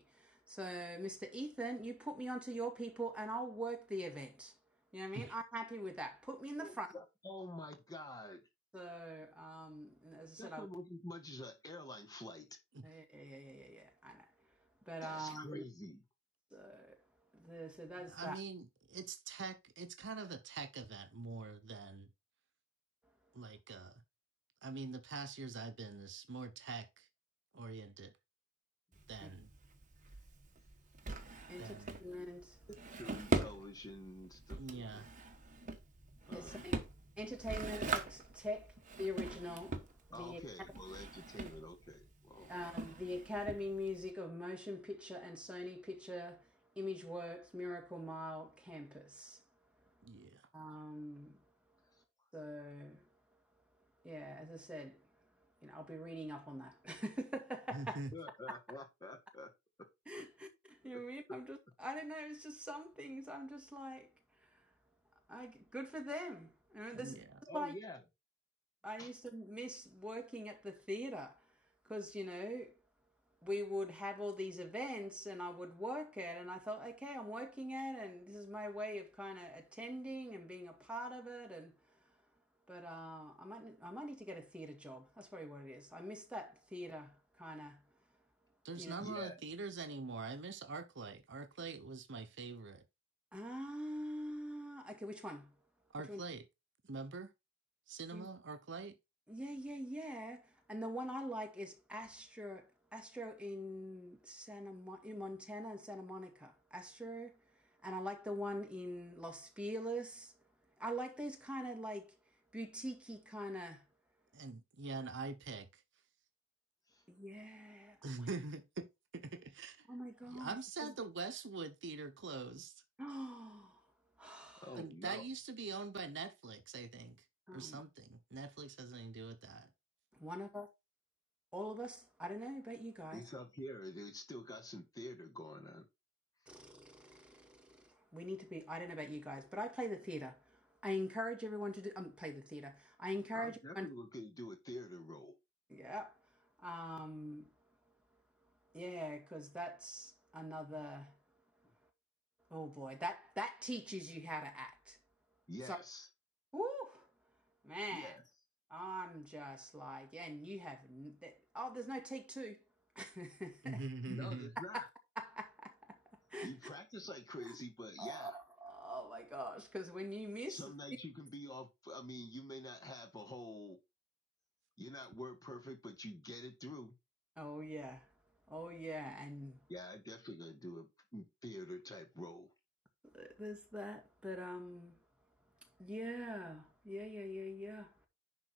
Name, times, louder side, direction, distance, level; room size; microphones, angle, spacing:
voice 1, 0.0-4.5 4.9-6.9 8.7-10.7 12.8-14.3 14.9-15.6 16.5-17.0 17.3-18.4 29.2-29.3 31.5-32.6 36.3-36.8 37.2-39.8 40.1-40.4 42.5-46.5 46.8-49.4 50.5-51.4 52.3-53.1 54.0-55.1 55.6-58.0 60.1-64.1 64.4-64.7 65.3-67.2 67.5-67.7 68.8-71.4 71.9-72.8 73.4-81.8 82.7-87.8 88.7-88.9 93.3-95.5 96.1-96.2 98.1-98.3 99.3-107.4 107.8-110.3 110.8-112.2 112.5-113.9 117.1-118.3 119.9-120.9 123.0-123.8 124.2-124.8 127.5-127.8 130.1-130.7 131.5-133.2 136.5-143.9 145.7-146.2 146.6-147.5 148.7-151.2 152.5-155.0 155.6-155.8 156.5-157.1 157.6-158.2 158.7-162.6 163.0-163.8 164.7-164.9 165.2-166.0 166.3-166.5 167.4-167.6 168.0-170.7 177.4-178.1 178.5-179.7 183.0-185.0 185.8-188.1, equal, 5° right, 2.1 m, -44 dB
voice 2, 6.6-8.4 10.4-12.6 15.0-16.0 32.9-35.0 36.3-36.7 40.1-42.6 58.1-59.5 67.5-68.0 69.0-69.1 89.0-89.4 116.9-117.0 124.6-125.2 133.1-135.9 143.3-145.3 155.5-156.1 157.9-158.2 164.1-164.9 166.4-168.4 170.5-173.8 174.8-177.0 179.7-182.5, left 1 dB, 20° left, 1.7 m, -48 dB
voice 3, 18.0-22.1 23.3-24.0 24.6-27.1 27.5-28.1 29.1-29.5 31.6-32.0 34.6-35.1 50.0-50.5 57.7-58.1 66.9-67.4 88.6-92.8 95.9-96.5 96.8-97.3 97.9-99.0 114.3-115.8 118.0-118.9 119.1-119.9 120.3-122.8 124.8-127.2 127.5-129.7 163.6-164.5, right 4 dB, 60° right, 0.9 m, -45 dB
Drawer open or close, 28.9-44.1, right 3 dB, 40° right, 1.3 m, -42 dB
10.5 x 3.9 x 4.6 m
head